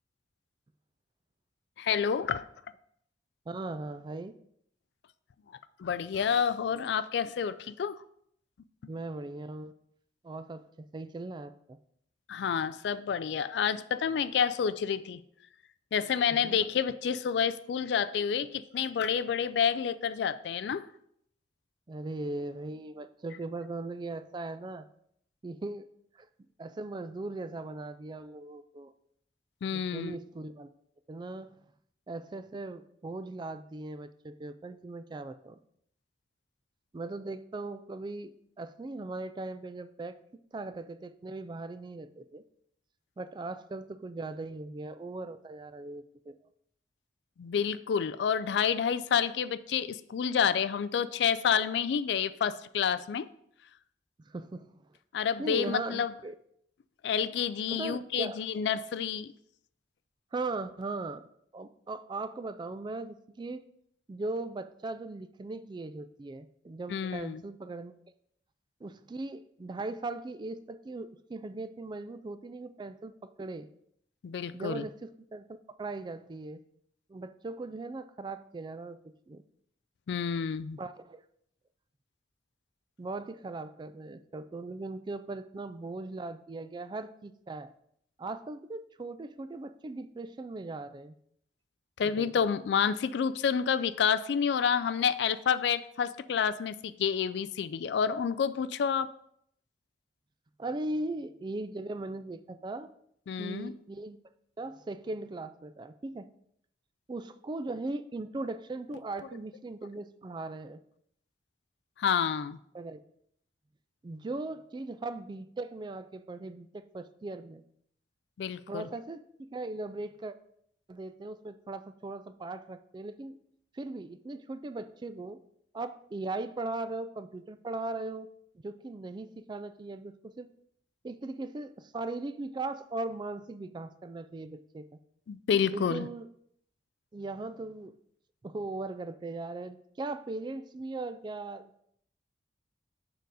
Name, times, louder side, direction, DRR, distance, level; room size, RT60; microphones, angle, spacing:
voice 1, 1.8-2.4 5.8-8.0 12.3-15.2 15.9-20.9 29.6-30.2 47.4-53.3 55.1-56.1 57.0-59.3 66.9-67.4 74.2-74.8 80.1-80.8 92.0-99.1 103.3-103.7 112.0-112.6 118.4-118.9 135.3-136.1, left 7 dB, 65° left, 14 dB, 0.3 m, -29 dB
voice 2, 3.5-4.3 8.9-9.7 10.2-11.8 16.4-16.7 21.9-24.9 25.4-25.9 26.1-26.3 26.6-28.9 29.7-30.7 31.1-31.5 32.1-35.6 36.9-40.2 40.5-42.4 43.2-46.4 54.3-54.7 55.4-56.3 57.7-58.4 60.3-61.2 61.5-63.6 64.1-67.9 68.8-73.1 73.4-73.7 74.5-76.6 77.1-79.0 79.3-79.4 80.8-81.2 83.0-87.7 88.2-91.1 92.0-92.4 100.6-102.9 103.4-104.2 104.6-106.3 107.1-110.8 112.7-113.0 114.0-117.6 118.7-120.3 120.9-123.4 123.7-125.4 125.7-128.3 128.6-130.5 131.0-134.9 135.6-136.3 137.1-137.9 138.4-141.7, right 2 dB, 25° right, 12 dB, 0.3 m, -39 dB
6.7 x 4.0 x 4.8 m, 0.70 s
head